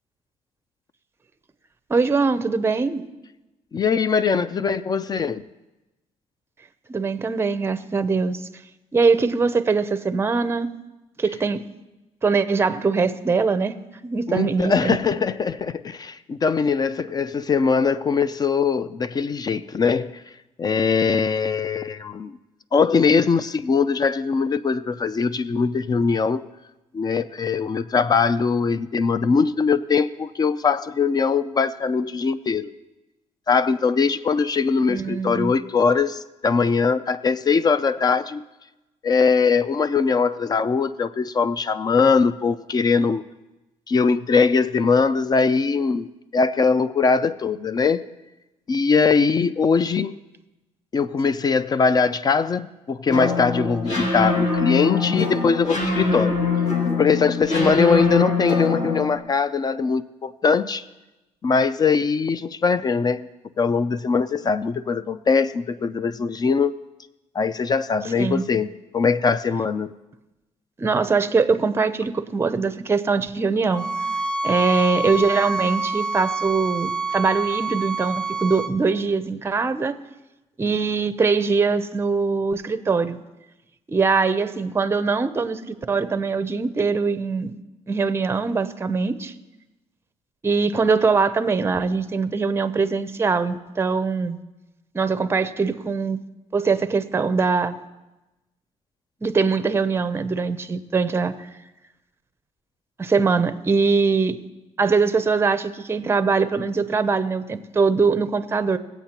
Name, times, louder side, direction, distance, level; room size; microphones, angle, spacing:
voice 1, 1.9-3.0 6.9-8.4 8.9-10.7 11.2-11.6 12.2-13.7 14.0-15.0 34.9-35.5 68.2-68.4 70.8-73.8 74.4-80.0 80.6-83.2 83.9-87.5 87.9-89.3 90.4-94.4 94.9-96.2 96.5-97.8 99.2-101.5 103.0-104.4 104.8-108.8, right 4 dB, 20° right, 0.5 m, -22 dB
voice 2, 3.7-5.4 14.3-20.2 20.6-22.4 22.7-26.5 26.9-32.7 33.5-38.4 39.0-43.2 43.9-48.1 48.7-50.2 50.9-56.4 56.9-60.8 61.4-63.3 63.6-66.7 67.3-69.9, left 5 dB, 35° left, 0.3 m, -21 dB
sound 1, 53.1-59.2, left 4 dB, 60° left, 2.4 m, -23 dB
sound 2, 73.7-78.7, right 2 dB, 10° left, 1.0 m, -27 dB
18.0 x 8.1 x 2.9 m
cardioid pair, 100°, 12 cm